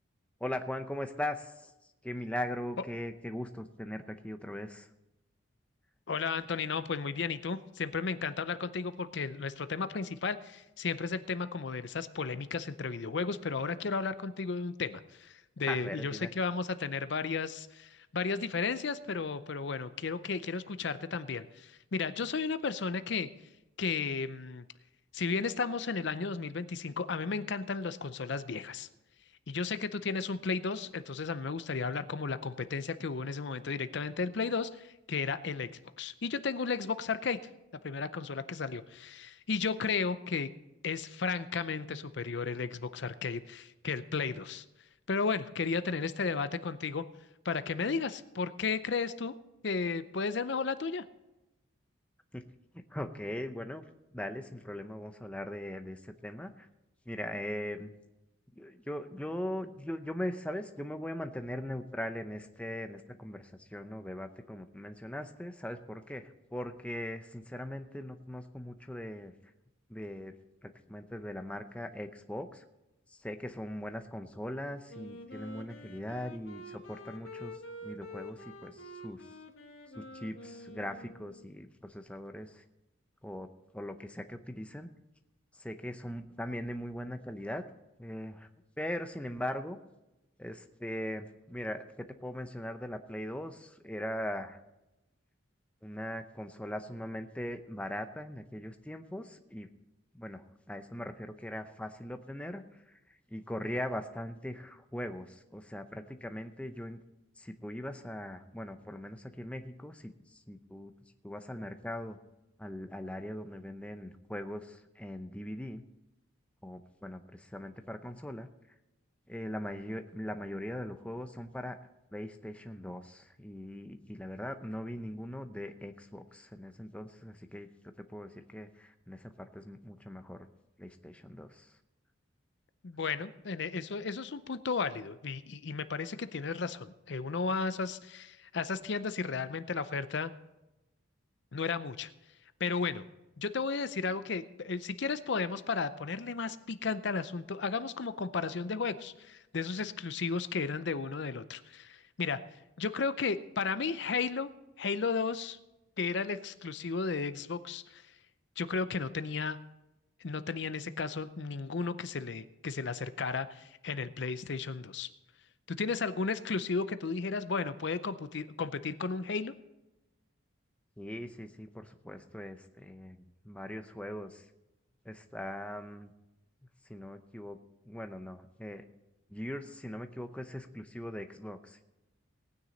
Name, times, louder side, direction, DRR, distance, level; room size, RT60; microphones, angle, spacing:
voice 1, 0.4-1.7 2.0-4.9 15.7-16.3 52.3-52.5 52.7-53.8 54.1-56.7 57.1-57.9 58.6-69.3 69.9-70.3 70.6-72.6 73.1-79.4 79.9-82.6 83.2-83.5 83.7-84.9 85.5-87.6 88.0-88.5 88.8-89.8 90.4-94.6 95.8-99.7 100.1-107.0 107.4-110.9 111.2-112.2 112.6-115.8 116.6-118.5 119.3-121.8 122.1-130.5 130.8-131.7 171.0-174.5 175.0-176.1 176.9-177.6 177.9-178.9 179.3-181.8, left 1 dB, 5° left, 7 dB, 0.6 m, -40 dB
voice 2, 6.1-23.3 23.8-24.7 25.1-28.9 29.5-35.7 36.0-37.4 37.8-40.5 40.8-44.6 45.1-47.0 47.4-49.3 49.6-51.0 132.8-140.3 141.5-142.1 142.6-143.1 143.4-152.4 152.8-154.5 154.8-155.6 156.0-158.0 158.6-159.6 160.2-165.1 165.7-169.5, left 5 dB, 60° left, 12 dB, 0.5 m, -34 dB
Wind instrument woodwind instrument, 74.9-81.5, left 1 dB, 80° left, 1.7 m, -47 dB
18.0 x 9.5 x 4.0 m, 0.96 s
head